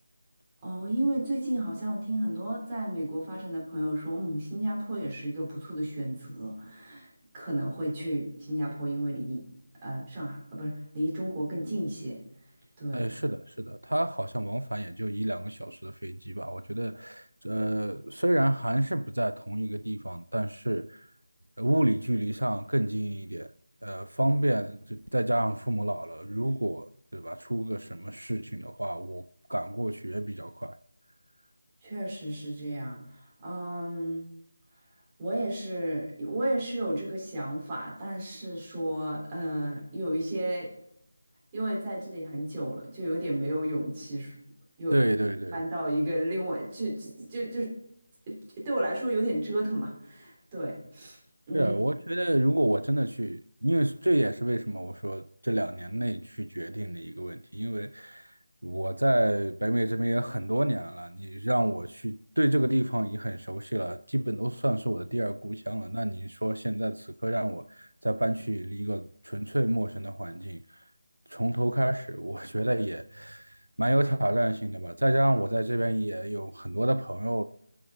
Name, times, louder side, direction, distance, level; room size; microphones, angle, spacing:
voice 1, 0.6-9.4 9.8-12.2 12.8-13.1 31.8-34.2 35.2-40.7 41.5-44.4 44.8-45.0 45.5-47.7 48.3-48.4 48.6-51.2 51.5-51.7, right 1 dB, 20° right, 3.3 m, -32 dB
voice 2, 12.9-21.1 21.6-23.5 23.8-30.8 44.9-45.6 51.5-58.4 58.6-70.8 71.3-77.4, right 1 dB, 85° right, 0.3 m, -29 dB
9.1 x 5.8 x 3.7 m
figure-of-eight pair, 160°, 0 cm